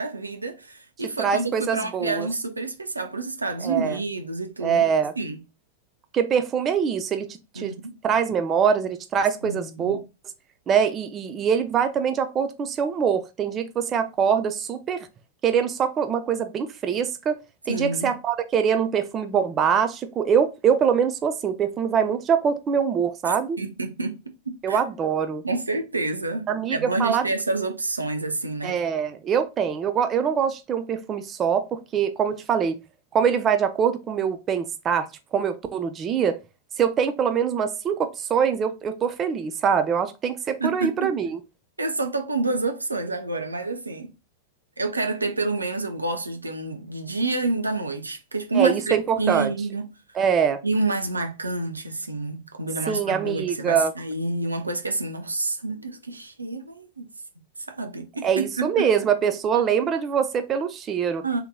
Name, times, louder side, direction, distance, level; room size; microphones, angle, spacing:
voice 1, 0.0-4.9 5.2-5.4 7.6-8.0 9.4-10.0 17.7-18.1 23.2-24.2 24.5-24.8 25.4-28.8 40.6-41.1 41.8-44.1 44.8-49.9 50.6-57.1 57.7-58.9 61.2-61.4, right 3 dB, 85° right, 0.5 m, -28 dB
voice 2, 1.2-2.3 3.6-4.0 4.6-5.1 6.1-7.7 8.0-10.0 10.7-15.1 15.4-17.4 17.7-23.6 24.6-25.4 26.5-27.3 28.6-32.8 33.1-36.4 36.8-41.4 48.5-49.5 50.2-50.6 52.9-53.9 58.2-61.2, right 7 dB, 25° right, 0.5 m, -23 dB
3.6 x 2.8 x 2.2 m
figure-of-eight pair, 95°, 0 cm